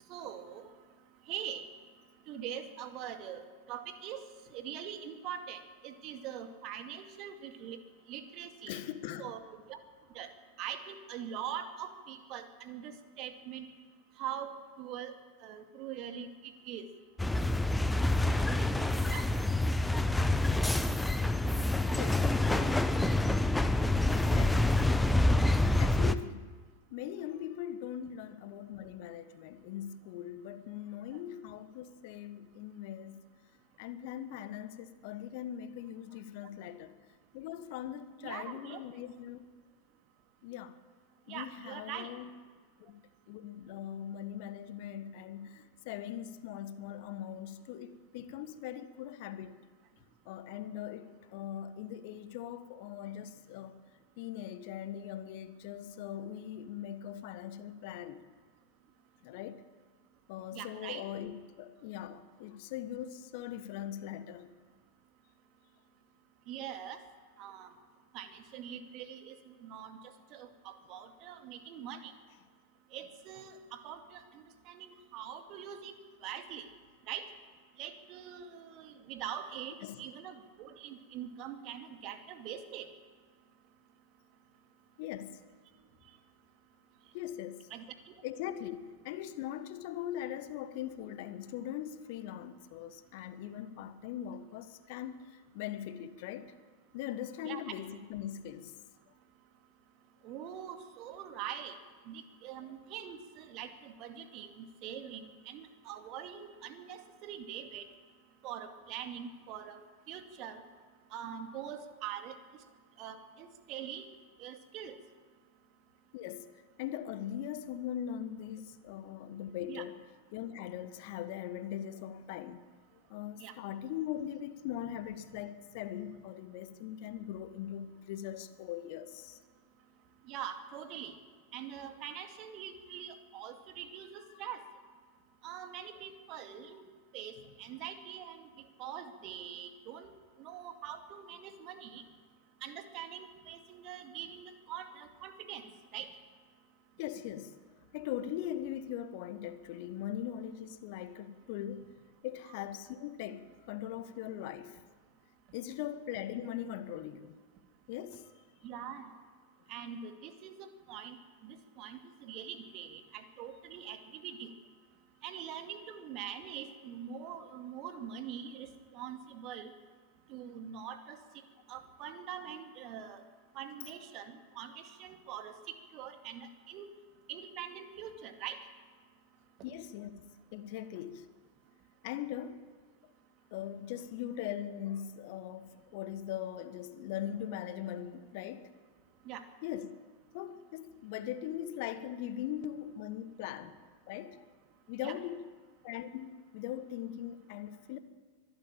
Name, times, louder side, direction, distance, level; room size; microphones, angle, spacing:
voice 1, 0.1-0.7 1.3-1.6 2.3-4.2 4.5-7.8 8.1-8.8 9.2-9.4 9.7-9.8 10.1-10.3 10.6-13.7 14.2-15.1 15.4-16.9 18.3-19.3 38.2-38.8 41.3-42.1 60.5-61.0 66.5-67.0 67.4-67.7 68.1-70.0 70.3-72.1 72.9-75.9 76.2-76.7 77.1-77.3 77.8-82.9 87.7-87.8 97.4-97.8 100.2-101.7 102.1-107.9 108.4-109.8 110.1-110.6 111.1-112.3 113.0-114.0 114.4-115.0 119.7-119.8 123.4-123.5 130.3-131.1 131.5-134.6 135.4-136.8 137.1-138.5 138.8-140.1 140.4-142.0 142.6-146.1 158.6-159.1 159.7-164.5 165.2-168.7 168.9-169.7 170.3-171.2 171.7-173.2 173.6-175.5 175.9-176.9 177.3-178.6 189.3-189.4 195.0-195.2, right 9 dB, 40° right, 2.3 m, -43 dB
voice 2, 8.7-9.3 21.9-22.8 24.1-24.8 25.4-26.5 26.9-33.2 33.8-37.0 37.3-39.5 40.4-40.8 41.3-42.3 42.8-49.6 50.2-53.8 54.2-58.2 59.2-59.6 60.3-64.5 79.8-80.0 85.0-85.4 87.1-87.7 88.2-96.5 96.9-98.7 116.1-116.5 116.8-120.0 120.3-122.6 123.1-129.4 147.0-147.6 147.9-151.9 152.2-154.8 155.5-157.4 157.9-158.2 179.6-181.3 182.0-182.6 183.0-183.1 183.5-188.7 189.6-190.0 190.3-193.8 194.1-194.4 194.9-195.4 195.8-198.0, left 11 dB, 50° left, 1.3 m, -41 dB
sound 1, 17.2-26.2, left 2 dB, 5° left, 0.8 m, -27 dB
23.5 x 12.5 x 8.9 m
figure-of-eight pair, 90°, 0 cm